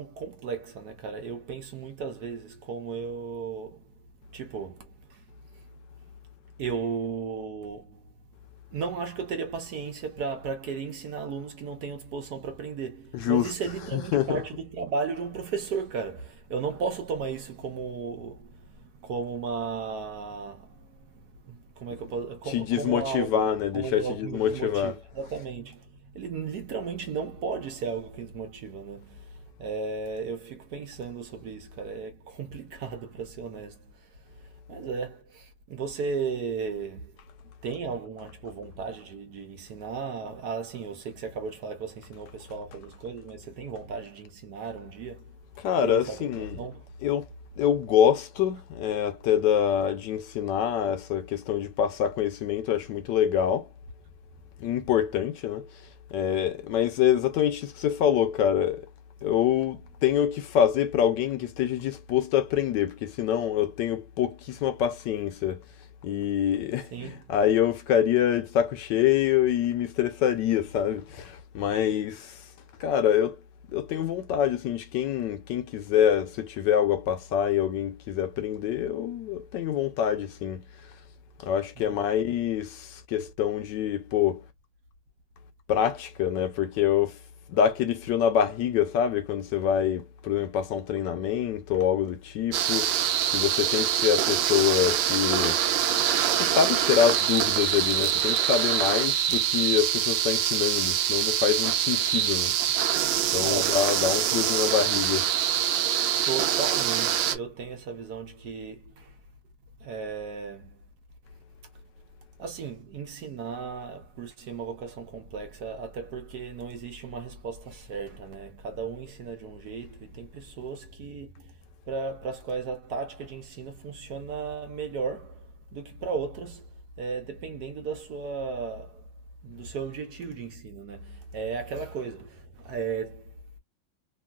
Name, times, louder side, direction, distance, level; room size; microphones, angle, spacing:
voice 1, 0.0-3.9 4.3-5.2 6.6-8.1 8.7-37.1 37.6-45.3 45.8-46.8 66.9-67.2 81.8-82.0 103.4-103.8 106.2-109.2 109.8-110.8 112.4-121.6 121.9-129.1 129.4-133.6, right 5 dB, 65° right, 1.1 m, -35 dB
voice 2, 13.1-13.5 13.9-14.4 22.5-24.9 45.6-46.6 47.0-47.3 47.6-53.7 54.6-55.7 56.1-58.9 59.2-65.6 66.0-72.4 72.8-73.4 73.7-80.6 81.4-84.4 85.7-87.2 87.5-93.0 93.3-95.6 96.4-102.6 103.3-105.3, left 9 dB, 75° left, 1.1 m, -26 dB
sound 1, 92.5-107.4, right 10 dB, 85° right, 1.4 m, -25 dB
2.9 x 2.7 x 2.2 m
omnidirectional pair, 2.1 m